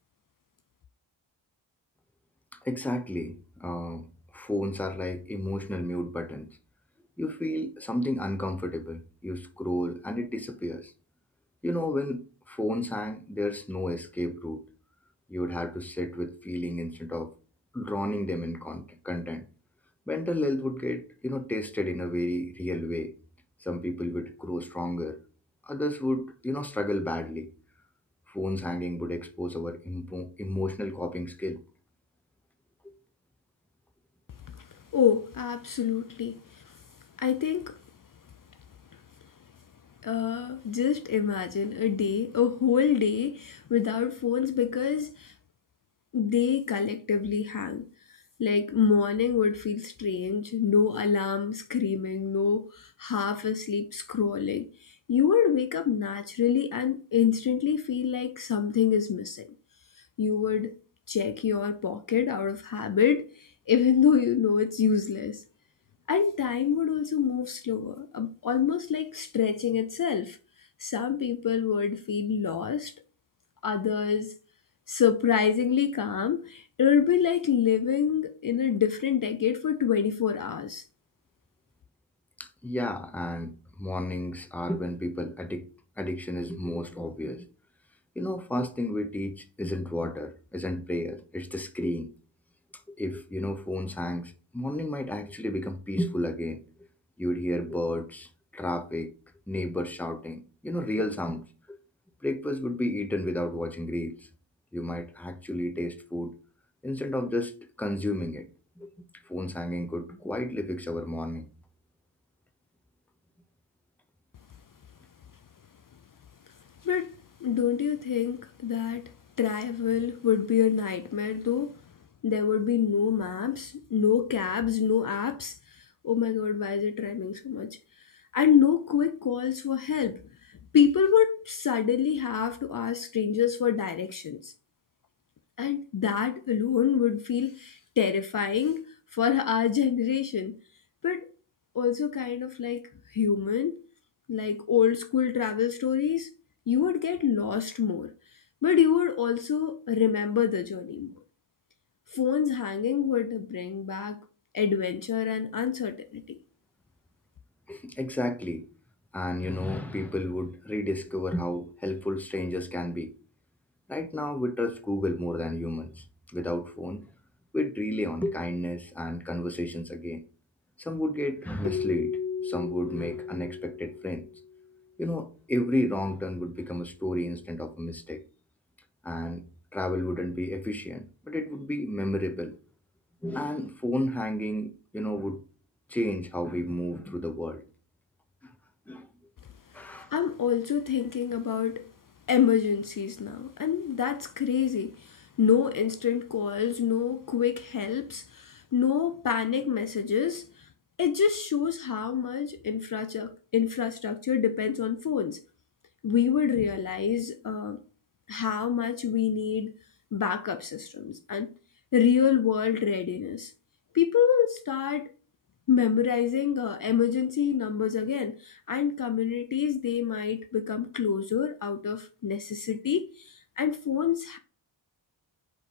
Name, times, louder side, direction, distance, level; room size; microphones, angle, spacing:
voice 1, 2.6-4.1 4.3-6.5 7.2-10.9 11.6-14.6 15.3-17.3 17.7-19.5 20.1-23.1 23.6-25.2 25.6-27.5 28.3-31.6 32.8-32.9 82.4-85.7 86.0-87.5 88.2-92.1 93.0-96.6 97.2-99.1 99.5-101.8 102.2-104.3 104.7-106.3 106.8-107.5 107.8-108.5 108.8-108.9 109.2-111.5 157.7-158.6 159.1-163.1 163.9-167.1 167.5-170.2 170.8-174.3 175.0-178.2 179.0-179.4 179.7-182.6 183.2-185.4 185.9-187.7 188.9-189.1 189.7-190.1, left 1 dB, 5° left, 0.6 m, -32 dB
voice 2, 34.9-36.4 37.2-37.8 40.0-45.3 46.1-47.9 48.4-59.5 60.2-60.7 61.1-65.4 66.1-70.4 70.8-72.9 73.6-74.3 74.9-80.8 116.8-117.1 117.4-119.0 119.4-121.7 122.2-125.6 126.0-127.8 128.3-130.2 130.7-134.5 135.6-138.8 139.1-140.6 141.0-141.3 141.8-142.8 143.1-143.8 144.3-146.3 146.7-148.1 148.6-151.1 152.1-154.2 154.5-156.2 190.1-191.9 192.3-200.5 201.0-205.4 206.0-207.8 208.3-209.7 210.1-211.5 211.9-213.5 213.9-215.0 215.7-224.4, left 8 dB, 45° left, 0.5 m, -26 dB
Keyboard (musical), 171.6-174.5, left 7 dB, 70° left, 1.0 m, -34 dB
5.0 x 4.6 x 5.3 m
wide cardioid pair, 85°, 46 cm